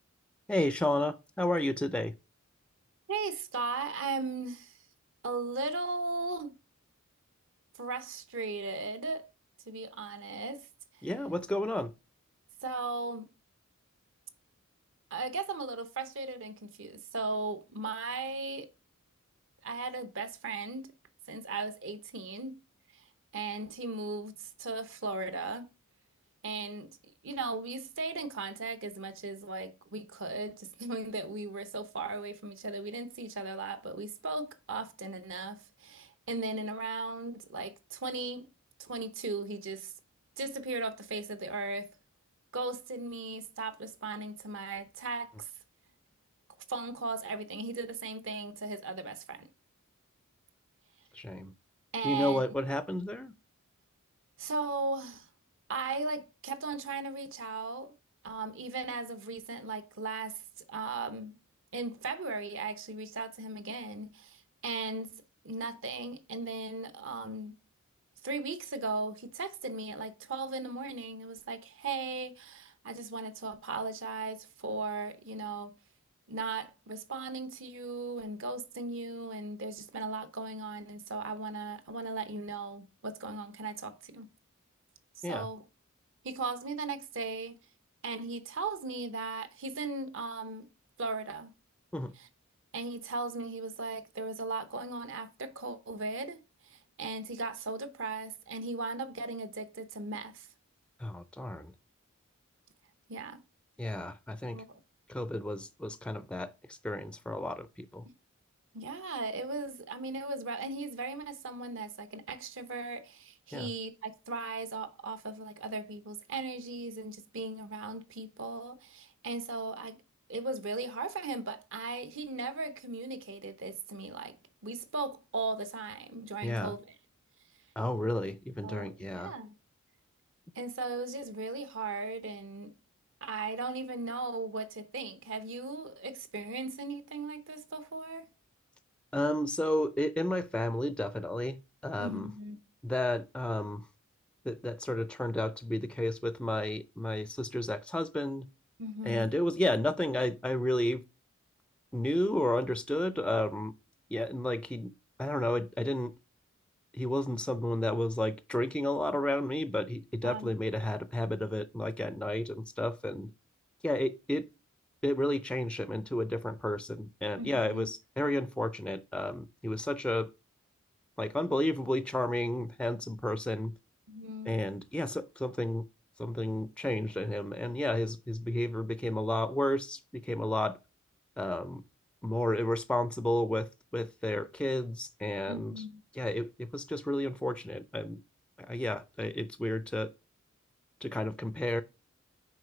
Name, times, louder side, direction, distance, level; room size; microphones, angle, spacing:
voice 1, 0.5-2.1 11.0-11.9 51.1-51.5 52.0-53.3 85.2-85.5 91.9-92.1 101.0-101.7 103.8-104.6 105.1-108.0 113.5-113.7 126.4-126.7 127.8-129.3 139.1-141.6 141.8-142.3 142.8-143.8 144.4-148.5 149.1-151.0 151.9-153.7 154.1-154.9 155.2-156.1 156.9-163.3 163.8-164.5 165.0-170.3 171.2-173.7 174.5-175.8 176.2-180.8 181.4-181.8 182.2-185.7 186.2-188.2 188.6-190.1 191.0-191.8, left 1 dB, 5° left, 0.3 m, -32 dB
voice 2, 3.1-4.8 5.2-6.5 7.8-9.3 9.7-10.7 12.6-13.3 15.1-18.7 19.6-20.9 21.3-22.6 22.9-23.0 23.3-25.7 26.4-26.9 27.2-38.5 38.8-39.9 40.4-41.9 42.5-45.5 46.7-49.5 51.9-52.4 54.4-55.3 55.7-57.9 58.2-60.4 60.7-61.4 61.7-65.1 65.4-67.6 68.2-75.7 76.3-84.3 85.2-85.7 86.2-87.6 88.0-90.7 91.0-91.5 92.1-92.3 92.7-100.5 103.1-103.4 104.5-104.8 108.7-120.0 120.3-124.3 124.6-126.9 128.6-129.5 130.5-132.7 133.2-138.2 142.0-142.6 148.8-149.3 160.2-160.5 167.4-167.9 174.1-174.6 185.5-186.0, right 3 dB, 60° right, 0.9 m, -37 dB
6.4 x 4.9 x 5.0 m
head